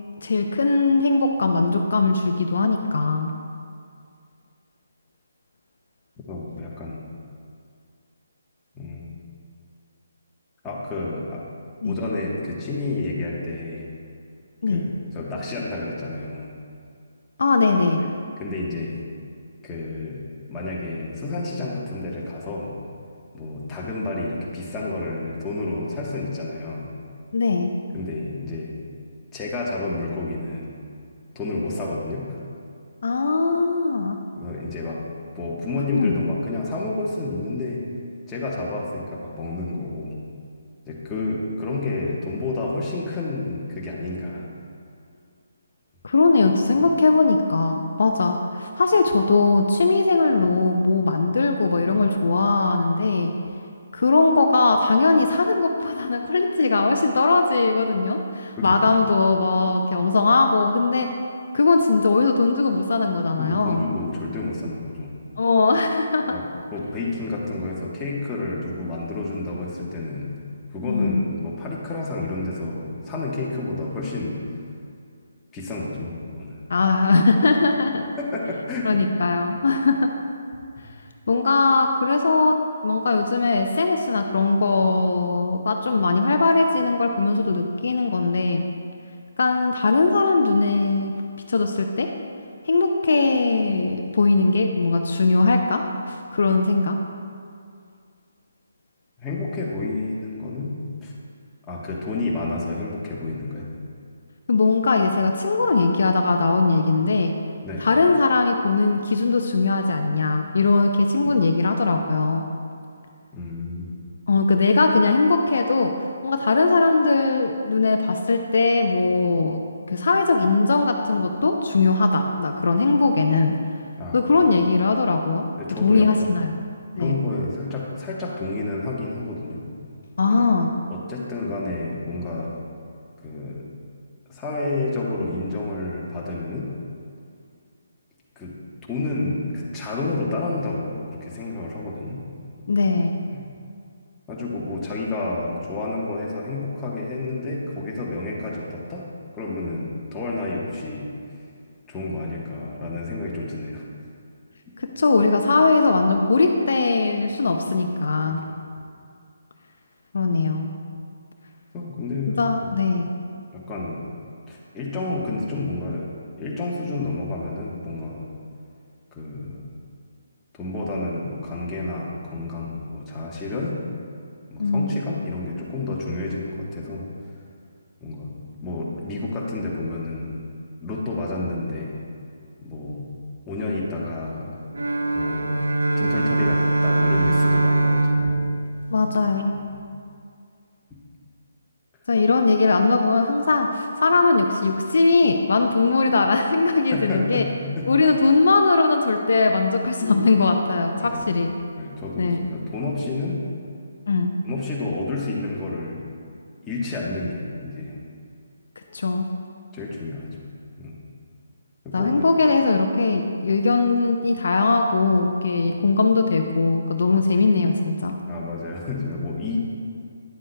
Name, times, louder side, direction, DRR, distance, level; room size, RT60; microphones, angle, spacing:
voice 1, 0.2-3.3 11.8-12.0 14.6-14.8 17.4-18.0 27.3-27.7 33.0-34.2 35.9-36.1 46.0-53.3 53.9-61.1 61.5-63.9 65.4-66.4 70.9-71.2 76.7-78.1 78.8-80.1 81.3-82.6 82.8-88.6 89.4-91.1 91.5-92.1 92.7-97.0 104.5-107.3 107.8-112.4 114.3-115.9 116.2-119.6 119.9-123.5 124.1-125.5 125.8-126.6 126.9-127.2 130.2-130.7 142.7-143.1 154.8-158.4 160.1-160.7 162.4-163.1 174.6-174.9 188.9-189.6 192.1-197.4 197.9-201.5 202.2-202.5 204.1-204.3 208.9-209.3 211.9-218.2, left 3 dB, 65° left, 4 dB, 0.5 m, -20 dB
voice 2, 6.3-7.0 8.7-9.1 10.6-11.4 11.8-13.9 14.7-16.5 18.0-18.1 18.4-19.0 19.6-20.2 20.5-22.8 23.3-26.9 27.9-28.8 29.3-30.7 31.3-32.4 34.3-35.0 35.3-37.8 38.3-40.2 40.9-44.5 46.7-46.9 51.8-52.0 58.6-58.9 63.4-65.1 66.3-66.5 66.7-70.3 70.7-74.5 75.5-76.6 78.2-79.1 79.6-79.7 99.2-101.1 101.6-103.7 105.6-105.7 107.6-107.9 111.2-111.4 113.3-114.0 124.0-124.5 125.6-126.4 127.0-129.6 130.4-130.5 130.9-132.6 133.2-133.6 134.3-136.7 138.4-138.5 138.9-142.2 143.3-143.4 144.3-149.0 149.3-151.1 151.9-153.8 158.3-158.5 161.7-162.8 163.5-164.0 164.5-168.3 169.1-169.7 170.5-173.8 174.5-177.0 178.0-180.4 180.8-182.0 182.6-183.1 183.5-184.6 185.1-185.7 186.0-188.4 189.5-189.7 196.9-197.9 201.0-201.2 201.8-203.4 204.4-206.1 206.6-208.0 209.7-210.4 210.8-211.0 211.8-212.2 218.3-219.6, left 2 dB, 15° left, -5 dB, 1.1 m, -30 dB
sound 1, 184.7-189.4, right 2 dB, 80° right, 0.6 m, -22 dB
10.0 x 7.5 x 2.2 m, 2.3 s
figure-of-eight pair, 150°, 0 cm